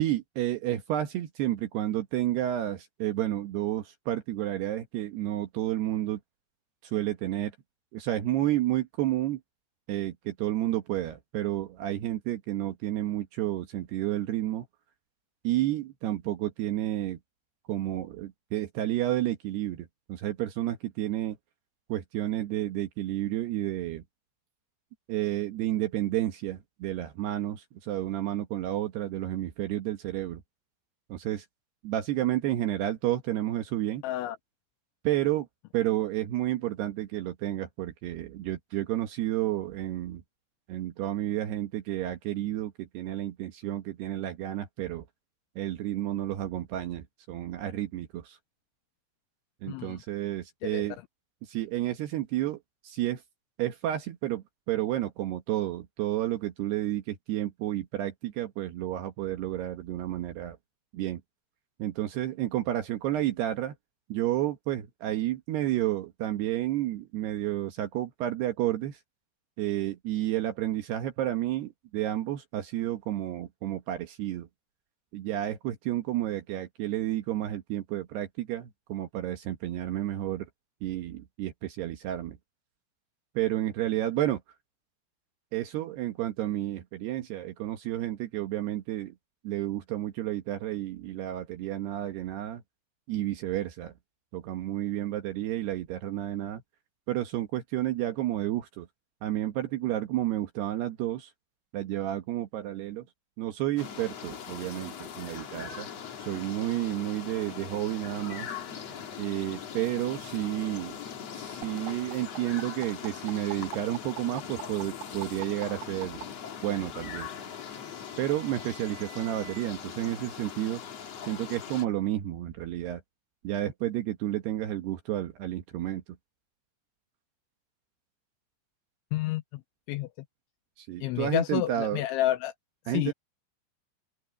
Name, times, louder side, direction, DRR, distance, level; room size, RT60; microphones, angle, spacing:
voice 1, 0.0-6.2 6.8-7.5 7.9-9.4 9.9-14.7 15.4-17.2 17.7-21.4 21.9-24.0 25.1-30.4 31.1-31.5 31.8-34.0 35.0-35.5 35.7-40.2 40.7-45.0 45.6-48.4 49.6-51.0 51.4-53.2 53.6-60.6 60.9-61.2 61.8-63.7 64.1-69.0 69.6-74.5 75.1-80.5 80.8-82.4 83.3-84.4 85.5-89.1 89.4-92.6 93.1-93.9 94.3-96.6 97.1-98.9 99.2-101.3 101.7-103.1 103.4-105.9 106.2-108.5 109.2-111.0 111.3-116.2 116.6-117.3 118.2-120.8 121.3-123.0 123.4-126.0 130.8-132.0 132.9-133.1, right 13 dB, 70° right, 2.7 m, -31 dB
voice 2, 34.0-34.4 49.7-50.0 50.6-50.8 129.1-129.6 129.9-130.1 131.0-132.5 132.9-133.1, left 15 dB, 85° left, 2.7 m, -29 dB
sound 1, 103.8-121.8, left 8 dB, 60° left, 1.7 m, -41 dB
sound 2, 111.6-116.2 117.4-119.6, right 16 dB, 90° right, 1.8 m, -42 dB
open air
omnidirectional pair, 6.0 m